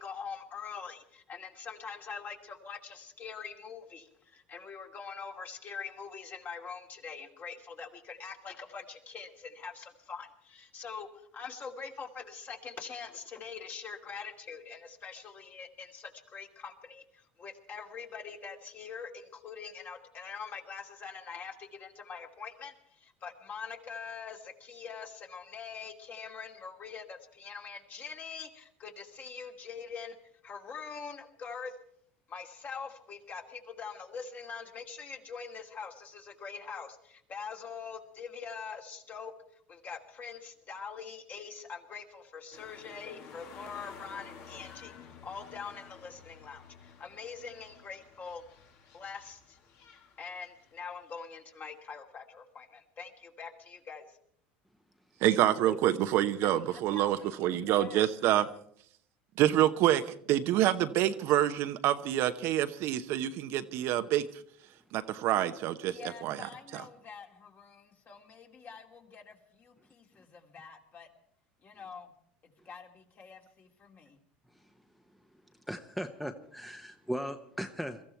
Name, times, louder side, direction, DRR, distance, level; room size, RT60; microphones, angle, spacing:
voice 1, 0.0-30.2 30.4-31.8 32.3-39.3 39.7-48.4 48.9-49.6 50.2-54.1 56.4-58.1 65.8-71.1 71.6-72.1 72.6-74.2, left 5 dB, 40° left, 3 dB, 2.7 m, -44 dB
sound 1, 42.5-51.3 51.7-51.8, left 6 dB, 65° left, 2.7 m, -52 dB
voice 2, 55.2-58.5 59.4-64.3 64.9-66.8, right 12 dB, 60° right, 10 dB, 0.9 m, -27 dB
voice 3, 75.7-78.0, equal, ahead, 6 dB, 1.1 m, -38 dB
22.5 x 14.0 x 4.6 m, 0.64 s
hypercardioid pair, 85°, 5 cm